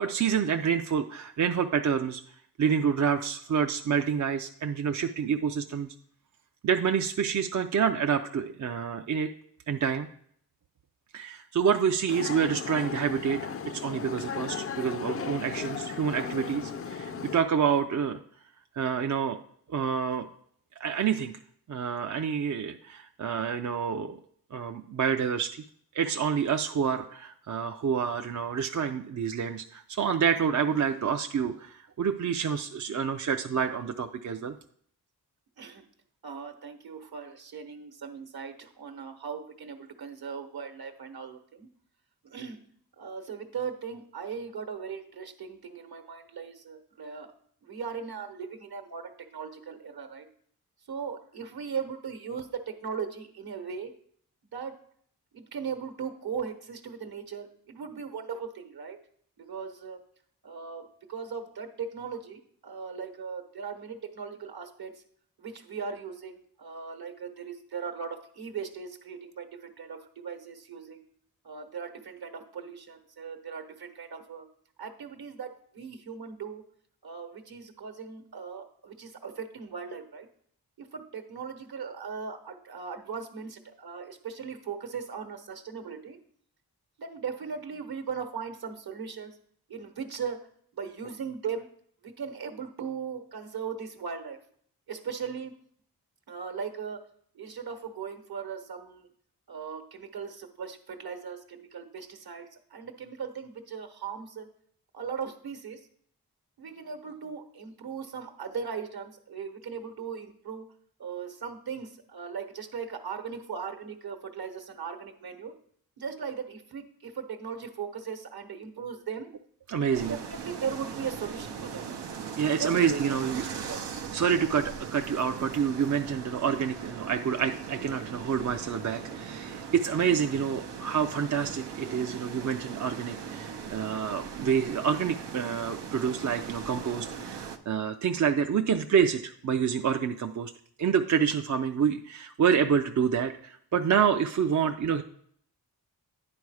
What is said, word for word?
but seasons and rainfall rainfall patterns, leading to droughts, floods, melting ice, and you know shifting ecosystems that many species ca- cannot adapt to uh, in it in time. So what we see is we are destroying the habitat. It's only because of us, because of our own actions, human activities. We talk about uh, uh, you know uh, a- anything, uh, any uh, you know um, biodiversity. It's only us who are uh, who are you know destroying these lands. So on that note, I would like to ask you, would you please shed, you know, shed some light on the topic as well? Uh, thank you for sharing some insight on uh, how we can able to conserve wildlife and all the thing. uh, so with the thing, I got a very interesting thing in my mind. Like uh, we are in a living in a modern technological era, right? So if we able to use the technology in a way that it can able to coexist with the nature, it would be a wonderful thing, right? Because uh, uh, because of that technology, uh, like uh, there are many technological aspects which we are using, uh, like uh, there is there are a lot of e-wastes creating by different kind of devices using, uh, there are different kind of pollutions, uh, there are different kind of uh, activities that we human do, uh, which is causing uh, which is affecting wildlife, right? If a technological uh, ad- uh, advancements uh, especially focuses on uh, sustainability, then definitely we're gonna find some solutions in which uh, by using them we can able to conserve this wildlife, especially uh, like uh, instead of uh, going for uh, some uh, chemicals, first fertilizers, chemical pesticides and a chemical thing which uh, harms uh, a lot of species, we can able to improve some other items, we we can able to improve uh, some things, uh, like just like organic for organic uh, fertilizers and organic manure, just like that if we if a technology focuses and improves them, then Amazing. definitely there would be a solution for that. Yeah, it's What do you amazing. say? You know, sorry to cut cut you out, but you you mentioned you know, organic. You know, I could I, I cannot you know, hold myself back. It's amazing. You know how fantastic it is. You know, you mentioned organic uh, way organic uh, produce like you know compost. Uh, things like that we can replace it by using organic compost in the traditional farming we were able to do that, but now if we want you know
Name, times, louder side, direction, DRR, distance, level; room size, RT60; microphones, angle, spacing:
voice 1, 0.0-2.2 2.6-5.9 6.6-9.3 9.7-10.1 11.1-18.2 18.8-19.4 19.7-20.3 20.8-21.4 21.7-24.2 24.5-25.6 25.9-34.5 119.7-120.2 122.4-123.4 124.1-140.5 140.8-145.0, right 7 dB, 45° right, 5 dB, 0.5 m, -27 dB
sound 1, 12.1-17.4, left 6 dB, 35° left, 0.4 m, -36 dB
voice 2, 36.2-41.7 42.2-42.6 43.0-47.3 47.6-50.3 50.9-53.9 54.5-54.8 55.3-59.0 59.4-60.0 60.4-64.9 65.4-71.0 71.4-74.5 74.8-76.6 77.0-80.3 80.8-86.2 87.0-89.3 89.7-90.4 90.7-91.7 92.0-94.4 94.9-95.5 96.3-97.0 97.3-99.1 99.5-104.5 104.9-105.8 106.6-110.6 111.0-115.5 116.0-119.3 119.9-121.8 122.6-123.8 124.3-124.5 129.9-130.2 144.5-144.6, right 6 dB, 65° right, 7 dB, 1.1 m, -38 dB
sound 2, 119.9-137.6, right 7 dB, 90° right, 0.7 m, -39 dB
9.8 x 3.9 x 4.8 m, 0.63 s
cardioid pair, 50°, 40 cm